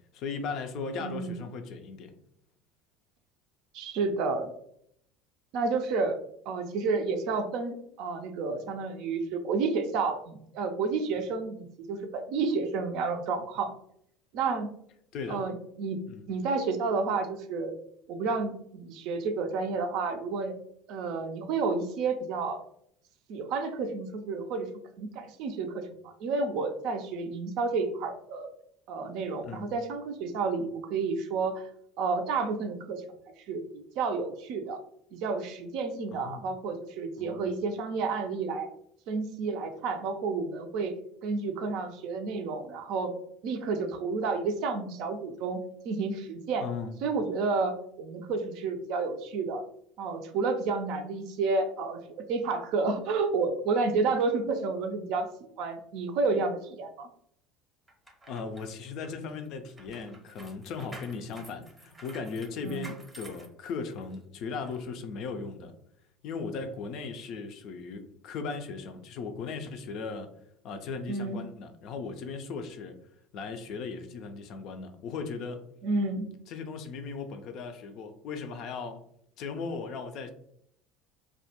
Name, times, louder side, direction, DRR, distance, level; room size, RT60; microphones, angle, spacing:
voice 1, 0.1-2.1 15.1-15.5 16.1-16.3 29.4-29.7 36.1-36.5 37.2-37.5 46.6-46.9 58.3-65.8 66.2-70.3 70.6-73.0 73.3-75.6 76.5-79.0 79.4-80.3, left 4 dB, 55° left, 7 dB, 0.3 m, -37 dB
voice 2, 1.0-1.3 3.7-4.5 5.5-6.2 6.5-13.7 14.3-14.7 15.3-16.0 16.3-17.7 18.1-20.6 20.9-22.6 23.3-24.7 25.0-28.5 28.9-31.6 32.0-33.0 33.4-34.8 35.1-38.7 39.1-40.9 41.2-43.1 43.4-45.6 45.9-46.7 47.0-49.6 50.0-52.0 52.3-55.3 55.6-57.1 62.6-62.9 71.1-71.4 75.8-76.3, right 4 dB, 60° right, 7 dB, 0.4 m, -30 dB
sound 1, 57.9-64.2 64.6-64.8, right 1 dB, 10° right, 0.7 m, -51 dB
2.2 x 2.1 x 2.8 m, 0.70 s
hypercardioid pair, 70°, 0 cm